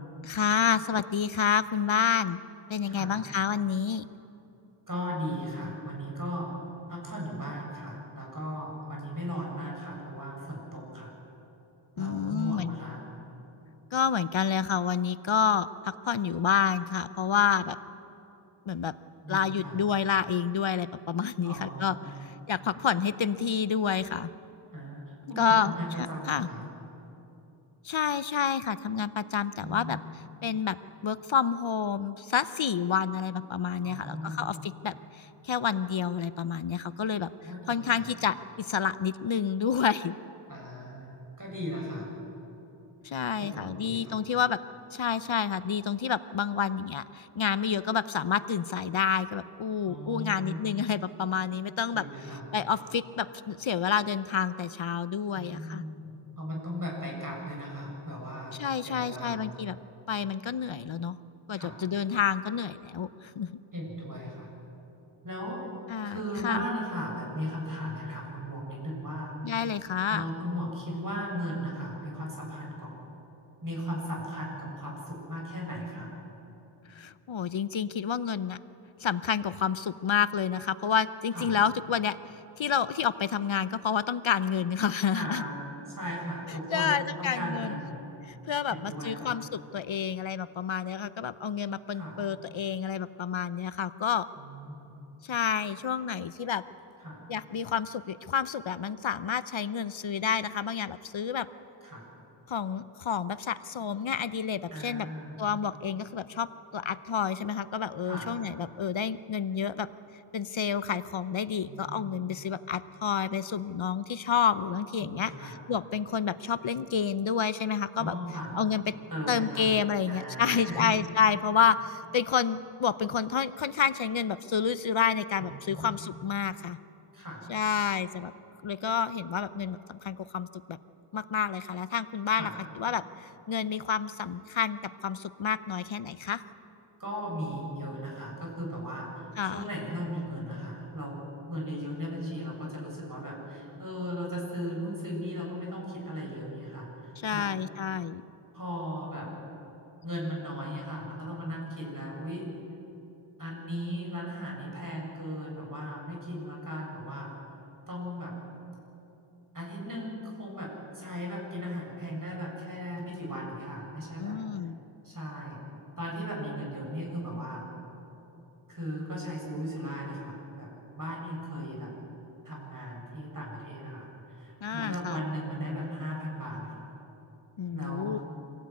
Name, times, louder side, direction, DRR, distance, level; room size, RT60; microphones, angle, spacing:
voice 1, 0.2-2.4 2.7-4.1 12.0-12.8 13.9-17.8 18.7-18.9 19.3-24.3 25.4-25.7 26.0-26.5 27.8-30.0 30.4-30.8 31.0-37.3 37.7-40.2 43.0-44.6 44.9-52.1 52.5-55.8 58.6-59.8 60.1-61.2 61.5-63.5 65.9-66.6 69.4-70.3 76.9-78.6 79.0-82.1 82.6-85.4 86.7-87.8 88.2-94.3 95.2-96.6 97.3-101.5 102.5-105.1 105.4-109.9 110.3-118.1 118.5-118.9 119.3-126.8 127.5-128.3 128.6-130.8 131.1-132.5 132.8-136.4 139.4-139.6 147.2-148.2 164.2-164.8 174.6-175.2 177.6-178.2, left 7 dB, 65° left, 15 dB, 0.7 m, -29 dB
voice 2, 2.9-3.2 4.9-6.5 6.9-11.1 12.0-13.0 19.2-19.8 21.4-22.3 24.7-26.7 29.6-30.0 33.8-34.5 37.4-38.1 40.5-42.1 43.4-44.2 49.8-50.6 51.9-52.5 55.3-58.6 58.8-59.5 61.5-61.7 63.7-64.5 65.2-65.6 66.0-69.3 70.1-72.9 73.6-76.1 81.3-81.6 85.1-88.1 88.7-89.4 91.9-92.2 94.4-94.9 97.0-97.2 101.8-102.1 104.7-105.4 108.0-108.3 111.7-112.2 115.0-115.6 118.0-118.5 119.1-119.7 120.1-121.0 125.4-126.0 127.1-127.5 132.3-132.6 137.0-141.2 141.5-147.5 148.5-149.3 150.0-152.5 153.4-157.3 157.9-158.4 159.5-164.4 165.0-165.6 166.0-167.7 168.7-170.7 171.0-171.9 172.4-176.9 177.7-178.2, equal, 40° right, -1 dB, 7.5 m, -37 dB
26.0 x 17.0 x 9.5 m, 3.0 s
wide cardioid pair, 65°, 50 cm